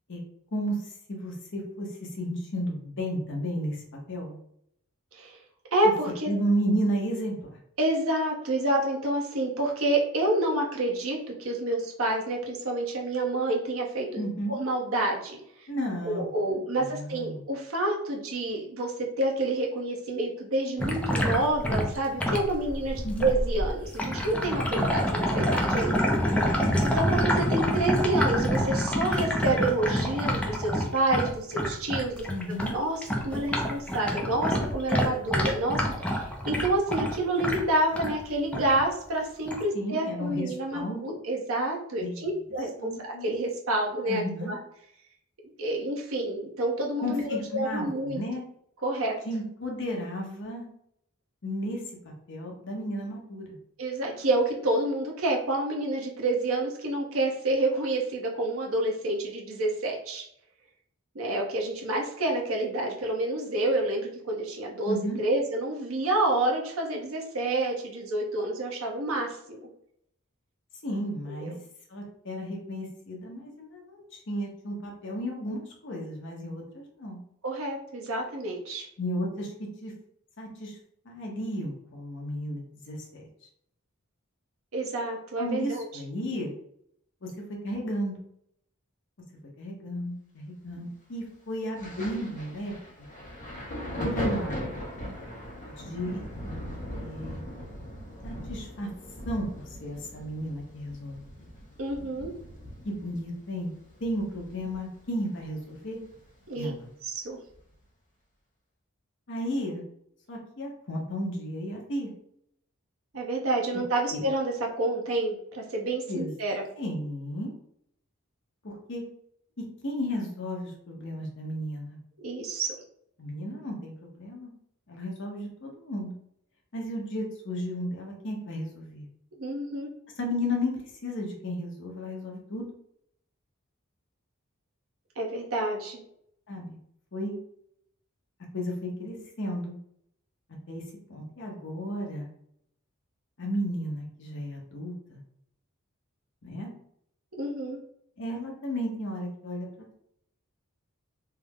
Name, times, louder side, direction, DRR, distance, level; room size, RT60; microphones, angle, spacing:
voice 1, 0.5-1.9 2.2-3.8 4.1-4.4 6.3-7.5 14.2-14.5 15.7-16.3 16.8-17.4 23.0-23.3 26.5-26.9 32.3-32.7 39.7-41.2 42.0-42.3 42.8-43.3 44.1-44.5 47.0-48.4 49.2-50.6 51.4-53.6 64.9-65.2 70.8-71.5 71.9-77.2 79.0-79.5 79.8-79.9 80.4-80.8 81.0-83.2 85.4-86.5 87.2-88.2 89.6-92.8 94.0-94.8 95.6-96.3 96.9-97.4 98.2-98.9 99.2-99.5 99.8-101.5 102.8-103.7 104.0-106.0 106.5-106.9 109.3-109.8 110.3-112.1 113.7-113.8 114.1-114.2 116.1-116.3 116.8-117.5 118.6-119.0 119.8-122.0 123.2-124.5 124.9-126.1 126.7-129.1 130.2-130.7 131.0-132.7 136.5-136.8 137.1-137.4 138.5-139.8 140.7-140.8 141.1-142.3 143.4-145.2 146.4-146.7 148.2-149.7, equal, 55° left, -1 dB, 0.8 m, -33 dB
voice 2, 5.7-6.3 7.8-14.2 14.5-15.7 16.0-26.6 26.9-42.9 43.2-44.6 45.6-48.2 48.8-49.1 53.8-60.2 61.1-69.7 71.3-71.6 77.4-78.8 84.7-85.8 101.8-102.3 106.5-106.7 107.0-107.4 113.1-116.6 122.2-122.7 129.4-129.9 135.2-136.0 147.3-147.8, right 2 dB, 75° right, 0 dB, 0.8 m, -28 dB
sound 1, 20.8-32.7 33.0-38.2 38.5-38.8 39.5-39.6, equal, 5° left, 0.3 m, -27 dB
Thunder, 91.8-105.1 105.4-106.7 107.5-107.7, equal, 35° left, 1.3 m, -39 dB
3.4 x 2.0 x 3.5 m, 0.70 s
head